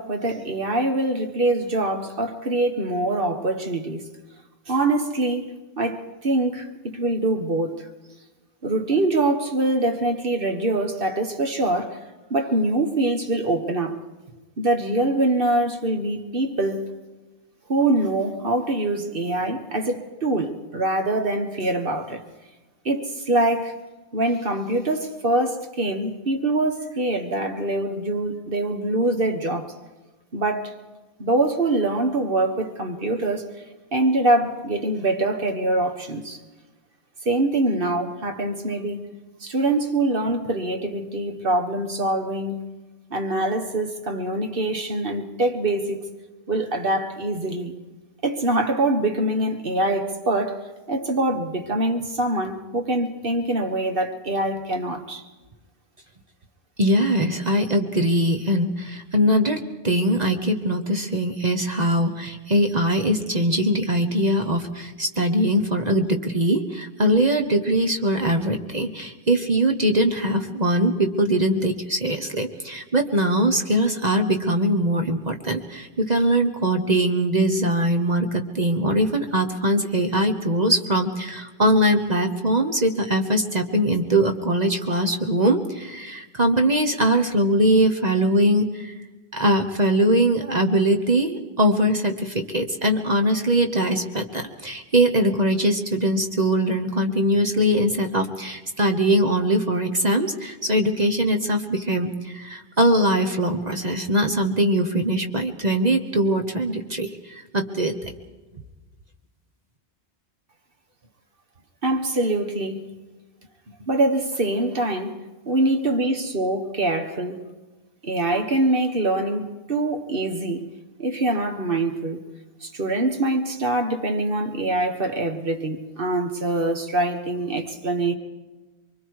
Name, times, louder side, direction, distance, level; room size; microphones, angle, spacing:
voice 1, 0.0-4.1 4.7-7.9 8.6-12.0 12.3-14.0 14.6-16.9 17.7-22.2 22.9-23.8 24.1-29.7 30.3-30.7 31.2-33.5 33.9-36.4 37.3-39.1 39.4-42.7 43.1-46.1 46.5-47.7 48.2-50.6 50.9-55.2 111.8-112.9 113.9-115.2 115.5-117.5 118.0-120.7 121.0-122.2 122.6-128.1, right 2 dB, 55° right, 1.8 m, -24 dB
voice 2, 56.8-88.9 89.3-107.9, right 1 dB, 40° right, 1.3 m, -22 dB
24.5 x 23.5 x 4.8 m
omnidirectional pair, 1.1 m